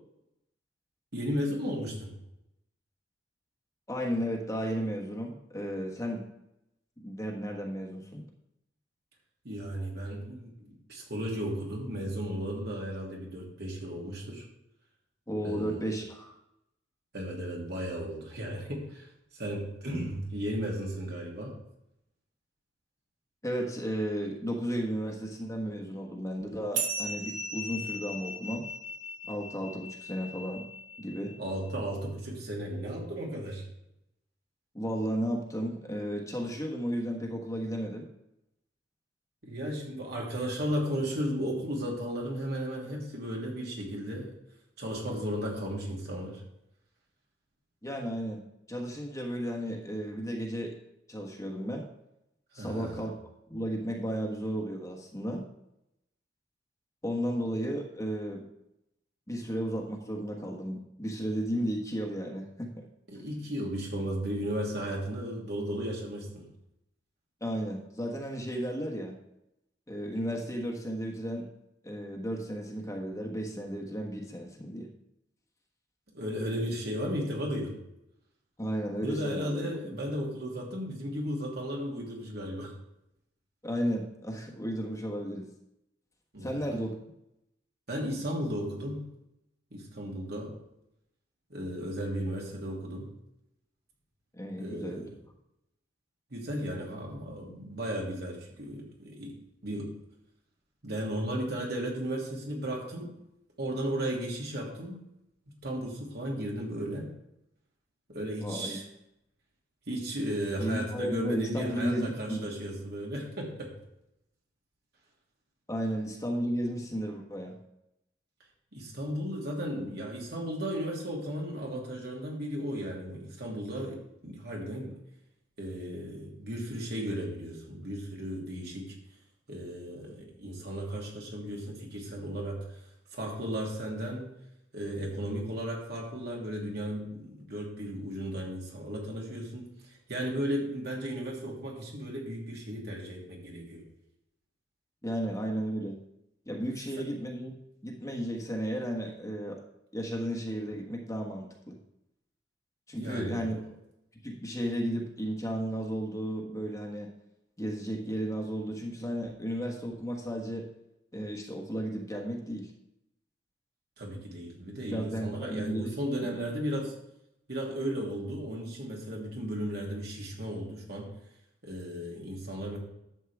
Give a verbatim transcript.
Yeni mezun mu olmuştun? Aynen, evet, daha yeni mezunum. Ee, sen ner- nereden mezunsun? Yani ben psikoloji okudum. Mezun olalı da herhalde bir dört beş yıl olmuştur. O dört Ee, beş. evet evet bayağı oldu yani. Sen yeni mezunsun galiba. Evet, e, dokuz Eylül Üniversitesi'nden mezun oldum ben de. Daha hani bir uzun sürdü ama okumam. Altı altı buçuk sene falan gibi. Altı altı buçuk sene. Ne yaptın o kadar? Vallahi ne yaptım? Ee, çalışıyordum, o yüzden pek okula gidemedim. Ya şimdi arkadaşlarla konuşuyoruz. Bu okul uzatanların hemen hemen hepsi böyle bir şekilde çalışmak zorunda kalmış insanlar. Yani aynen. Çalışınca böyle hani e, bir de gece çalışıyordum ben. Sabah Ha. kalkıp okula gitmek bayağı bir zor oluyordu aslında. Ondan dolayı e, bir süre uzatmak zorunda kaldım. Bir süre dediğim de iki yıl yani. E, iki yıl bir şey olmaz. Bir üniversite hayatını dolu dolu yaşamışsın. Aynen. Zaten hani şey derler ya, e, üniversiteyi dört senede bitiren e, dört senesini kaybeder, beş senede bitiren bir senesini diye. Öyle öyle bir şey var mı? İlk defa duydum. Aynen öyle Bunu da şeyler. herhalde ben de okulu uzattım. Bizim gibi uzatanlar mı uydurmuş galiba. Aynen. Uydurmuş olabiliriz. Sen nerede okudun? Ben İstanbul'da okudum. İstanbul'da e, özel bir üniversitede okudum. En güzel. E, güzel yani ha, bayağı güzel çünkü bir de normal bir tane devlet üniversitesini bıraktım. Oradan oraya geçiş yaptım. Tam burslu falan girdim böyle. Öyle Vay. hiç hiç e, Geniş hayatında bayağı görmediğin bir İstanbul'u hayatla gezmişsin. karşılaşıyorsun böyle. Aynen, İstanbul'u gezmişsindir bayağı. İstanbul zaten ya İstanbul'da üniversite okumanın avantajlarından biri o yani. İstanbul'da harbiden e, bir sürü şey görebiliyorsun. Bir sürü değişik e, insanla karşılaşabiliyorsun. Fikirsel olarak farklılar senden. E, ekonomik olarak farklılar. Böyle dünyanın dört bir ucundan insanlarla tanışıyorsun. Yani böyle bence üniversite okumak için böyle büyük bir şehri tercih etmek gerekiyor. Yani aynen öyle. Ya büyük şehire Sen, gitmedin, gitmeyeceksen eğer hani e, yaşadığın şehirde gitmek daha mantıklı. Çünkü yani hani küçük bir şehre gidip imkanın az olduğu, böyle hani gezecek yerin az olduğu. Çünkü hani üniversite okumak sadece e, işte okula gidip gelmek değil. tabii ki değil. Bir de Biraz da hani insanlara yani bu kendini son dönemlerde biraz biraz öyle oldu. Onun için mesela bütün bölümlerde bir şişme oldu şu an. Ee, insanlar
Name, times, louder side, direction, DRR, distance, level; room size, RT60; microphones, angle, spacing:
voice 1, 1.1-2.1 9.4-14.4 15.4-15.8 17.1-19.1 19.3-21.5 31.4-33.7 39.4-44.3 44.8-46.4 52.6-53.0 63.1-66.5 76.1-77.8 79.0-82.7 86.3-86.6 87.9-89.0 89.7-90.5 91.5-93.1 94.6-95.1 96.3-99.4 99.6-100.0 100.8-103.2 103.6-105.0 105.5-107.1 108.1-108.8 109.9-113.7 118.7-124.9 125.6-128.9 129.5-132.8 133.1-134.3 134.7-139.7 140.1-143.8 153.0-153.5 164.0-166.9 167.5-171.1 171.6-172.8, equal, 60° right, -2 dB, 2.9 m, -35 dB
voice 2, 3.9-6.3 7.0-8.2 15.3-16.3 23.4-28.6 29.3-30.6 31.0-31.3 34.7-38.1 47.8-48.4 48.7-50.7 51.1-51.8 52.5-53.2 53.5-55.4 57.0-58.4 59.3-62.8 67.4-69.1 69.9-71.5 71.8-74.9 78.6-80.0 83.6-85.5 86.4-87.0 94.3-95.1 108.4-108.8 110.6-112.4 115.7-117.6 145.0-145.9 146.5-147.5 147.8-149.6 149.9-151.8 152.9-153.6 154.2-157.1 157.6-160.7 161.1-162.7 164.9-165.9 166.2-166.4, equal, 15° left, 0 dB, 1.4 m, -34 dB
sound 1, 26.8-31.6, right 1 dB, 85° right, 2.1 m, -38 dB
11.5 x 7.6 x 3.5 m, 0.84 s
head